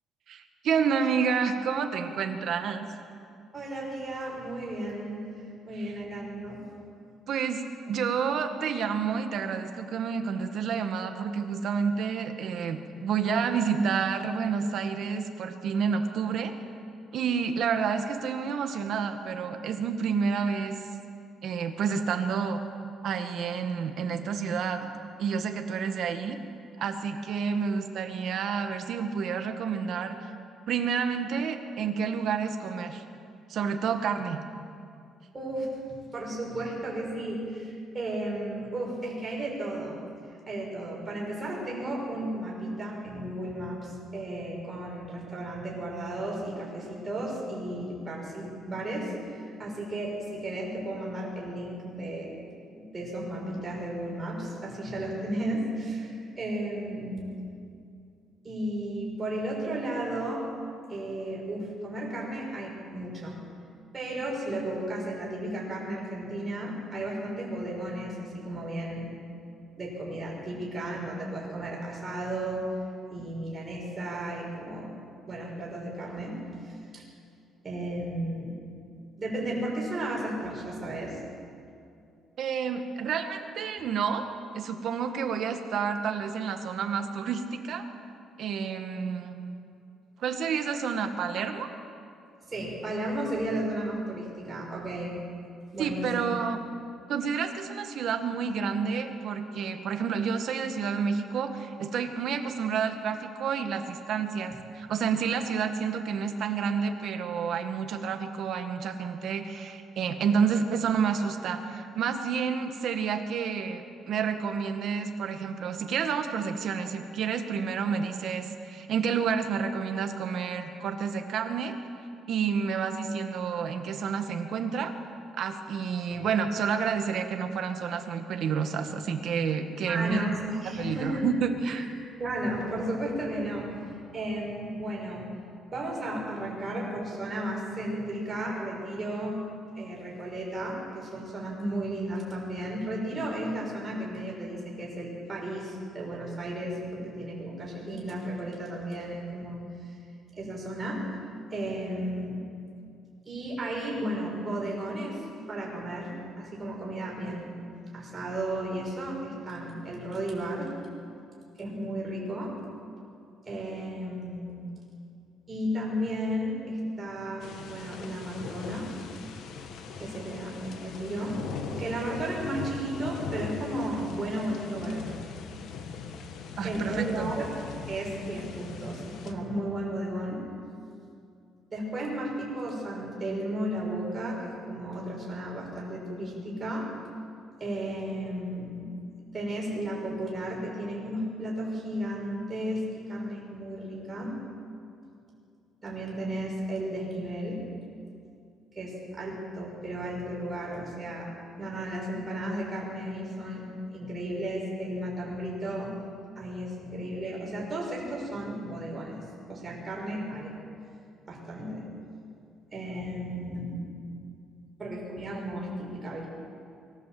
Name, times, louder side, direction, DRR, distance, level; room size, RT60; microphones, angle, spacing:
voice 1, 0.3-2.9 5.8-5.9 7.3-16.5 17.1-20.8 21.4-22.6 23.0-24.9 25.2-26.4 26.8-30.2 30.7-33.0 33.5-34.4 82.4-84.3 84.5-87.9 88.4-89.6 90.2-91.7 95.8-96.6 97.1-121.7 122.3-124.9 125.4-130.3 130.8-131.8 176.6-177.3, right 6 dB, 55° right, 6 dB, 1.8 m, -29 dB
voice 2, 3.5-5.3 5.6-6.6 35.3-40.0 40.5-57.3 58.4-60.4 60.9-63.4 63.9-69.1 69.8-72.6 73.1-74.9 75.3-76.4 76.6-77.0 77.6-78.5 79.2-81.2 92.5-95.1 95.7-96.2 126.1-126.3 129.9-131.3 131.7-131.9 132.2-135.3 135.7-139.4 139.8-149.9 150.3-151.0 151.5-152.4 153.3-155.2 155.5-157.5 157.9-160.7 161.6-162.5 163.4-164.7 165.5-168.9 170.0-171.4 171.8-175.2 176.6-177.5 177.9-180.4 181.7-186.9 187.6-188.9 189.3-194.4 195.8-197.6 198.7-201.3 201.6-203.7 203.9-205.9 206.4-209.2 209.5-210.5 211.3-211.9 212.7-213.9 214.8-216.3, right 1 dB, 20° right, -3 dB, 6.2 m, -34 dB
sound 1, 167.4-179.3, left 5 dB, 70° left, 1.7 m, -40 dB
24.5 x 15.0 x 7.8 m, 2.5 s
cardioid pair, 155°, 0 cm